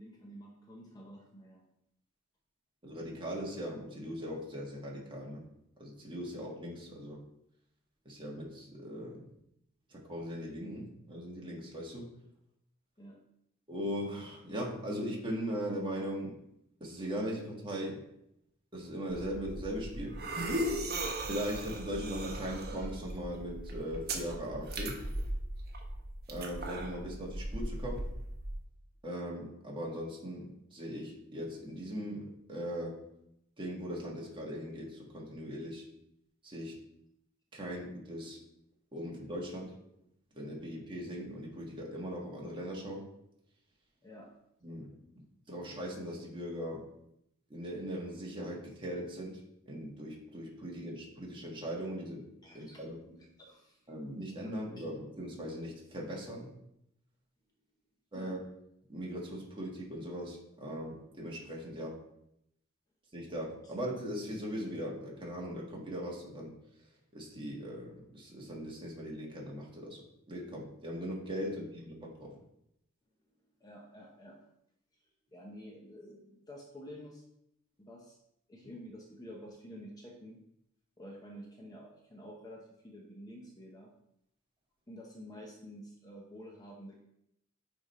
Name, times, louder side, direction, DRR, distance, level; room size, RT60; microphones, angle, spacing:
voice 1, 0.0-1.6 13.0-13.2 44.0-44.3 52.4-52.8 53.4-53.9 58.1-58.3 73.6-74.4 75.3-77.2 77.8-78.2 78.5-80.4 81.0-83.9 84.9-87.0, equal, 20° left, -1 dB, 0.8 m, -49 dB
voice 2, 2.8-5.4 5.8-7.2 8.0-9.3 9.9-12.1 13.7-16.4 16.8-18.0 18.7-20.2 21.3-25.0 26.3-28.0 29.0-33.0 33.6-35.9 36.4-36.7 37.5-38.4 38.9-39.7 40.4-43.1 44.6-44.9 45.1-46.9 47.5-49.4 49.7-52.3 52.5-53.2 53.9-56.5 58.1-58.4 58.9-62.0 63.1-66.5 67.1-72.3, equal, 25° right, -3 dB, 1.6 m, -39 dB
sound 1, 19.1-28.6, right 1 dB, 50° right, 1.1 m, -38 dB
8.5 x 3.5 x 4.2 m, 0.78 s
head